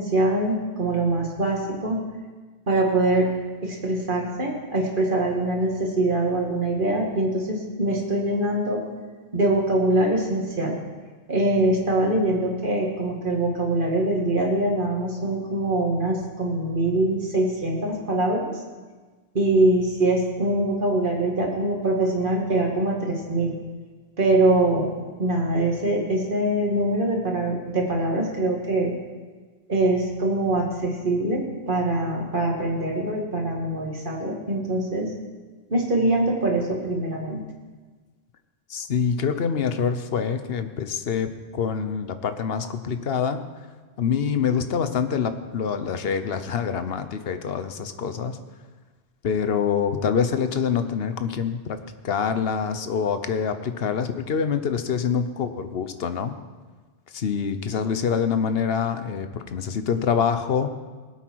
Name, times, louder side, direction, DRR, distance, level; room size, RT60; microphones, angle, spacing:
voice 1, 0.0-2.0 2.7-3.3 3.6-8.8 9.3-10.8 11.3-18.5 19.3-23.5 24.2-24.9 25.2-28.9 29.7-35.1 35.7-37.4, right 2 dB, 55° right, 0 dB, 2.3 m, -23 dB
voice 2, 38.7-43.4 44.0-48.4 49.2-51.8 52.0-56.3 57.1-60.7, left 6 dB, 70° left, 10 dB, 1.1 m, -25 dB
19.5 x 8.3 x 4.7 m, 1.4 s
omnidirectional pair, 1.0 m